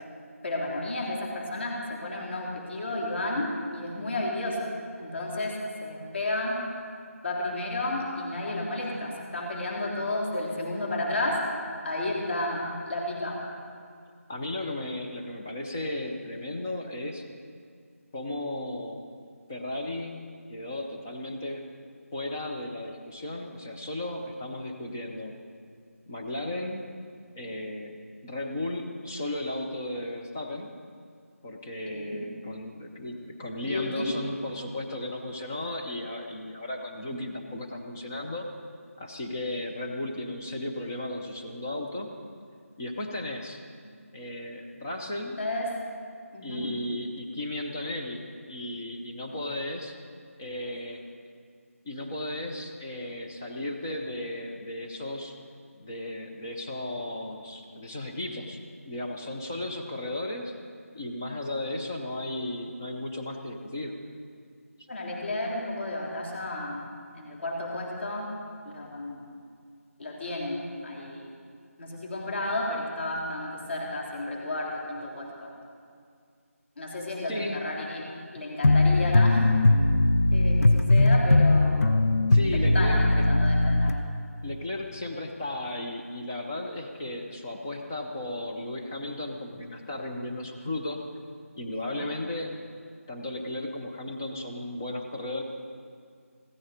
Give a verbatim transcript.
Pero para mí es de esas personas que se ponen un objetivo y van, y es muy habilidoso. Entonces se despegan, va primero y nadie lo molesta. Se están peleando todos del segundo para atrás, ahí está la pica. A mí lo que me, lo que me parece tremendo es cómo Ferrari quedó totalmente fuera de la discusión. O sea, solo estamos discutiendo McLaren, eh, Red Bull, solo el auto de Verstappen, porque con, con Liam Lawson por supuesto que no funcionó y, y ahora con Yuki tampoco está funcionando, así que Red Bull tiene un serio problema con su segundo auto. Y después tenés eh, Russell y, y Kimi Antonelli y, y no podés eh, y no podés eh, salirte de, de esos de, de esos de esos equipos, digamos, son solo esos corredores y más allá de eso no hay no hay mucho más que discutir. Bueno, Leclerc un poco de ventaja en el cuarto puesto lo, lo tiene ahí, no sé si comprado, pero está bastante cerca, siempre cuarto, quinto puesto. No sé si es lo sí. que a Ferrari le encantaría eh, que suceda, pero sí, le están tratando de defender. Leclerc siempre está ahí y la verdad es que su apuesta por Lewis Hamilton como que no está rindiendo sus frutos. Indudablemente tanto Leclerc como Hamilton son buenos corredores,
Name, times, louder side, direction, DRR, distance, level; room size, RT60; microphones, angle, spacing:
voice 1, 0.4-4.7 5.0-5.5 5.8-6.6 7.2-11.4 11.8-13.4 31.9-32.2 33.6-34.1 45.4-45.7 46.3-46.7 64.9-66.8 67.1-68.3 68.6-69.2 70.0-71.3 71.8-75.5 76.8-78.1 78.3-79.5 80.3-82.0 82.5-84.0 91.9-92.1, left 2 dB, 50° left, -3 dB, 3.4 m, -32 dB
voice 2, 14.3-17.3 18.1-19.0 19.5-21.6 22.1-25.3 26.1-26.8 27.4-30.7 31.4-38.5 39.0-42.1 42.8-43.6 44.1-45.4 46.4-50.0 50.4-51.0 51.8-55.4 55.7-58.6 58.8-60.6 60.9-64.0 77.3-77.6 82.3-83.2 84.4-91.0 91.6-92.5 93.1-95.4, left 1 dB, 10° left, 1 dB, 0.6 m, -35 dB
sound 1, 78.6-84.0, left 2 dB, 65° left, 0.8 m, -20 dB
15.5 x 14.0 x 5.1 m, 2.1 s
figure-of-eight pair, 175°, 8 cm